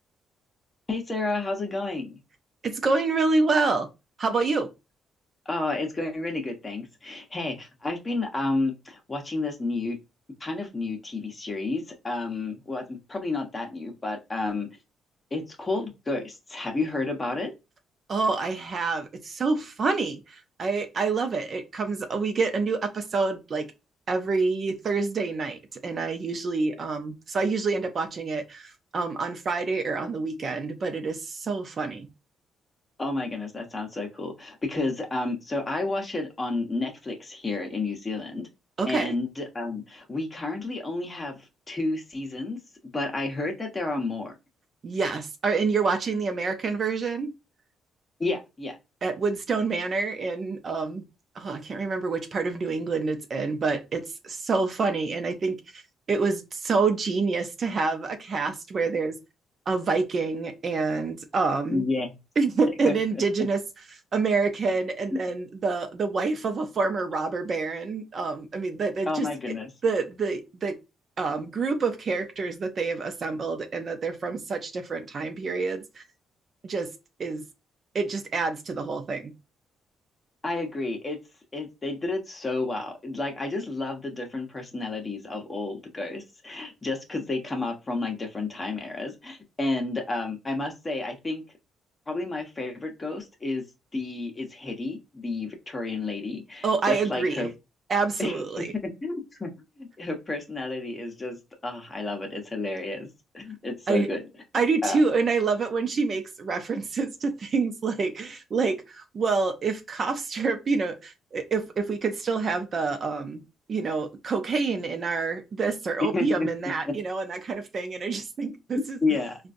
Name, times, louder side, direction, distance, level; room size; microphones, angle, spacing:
voice 1, 0.9-2.2 5.4-10.0 10.4-14.8 15.3-17.5 33.0-38.5 38.9-42.6 42.9-44.4 48.2-48.8 61.7-62.2 62.8-63.2 65.1-65.2 69.1-69.7 80.4-81.2 81.5-91.4 92.1-93.6 93.9-97.5 98.2-99.5 99.8-103.1 103.3-104.2 104.8-105.0 116.0-116.5 116.8-116.9 119.0-119.4, left 2 dB, 25° left, 1.0 m, -31 dB
voice 2, 2.6-3.9 4.2-4.7 18.1-23.7 24.1-32.1 38.8-39.1 44.8-47.3 49.0-51.0 51.3-55.8 56.1-59.2 59.7-61.8 62.4-63.6 64.1-69.3 69.8-70.8 71.2-76.0 76.6-76.9 77.2-77.4 77.9-79.3 96.6-97.5 97.9-98.7 103.9-104.1 104.5-113.4 113.7-119.0, right 4 dB, 45° right, 0.7 m, -27 dB
3.7 x 2.4 x 2.6 m
cardioid pair, 90°, 0 cm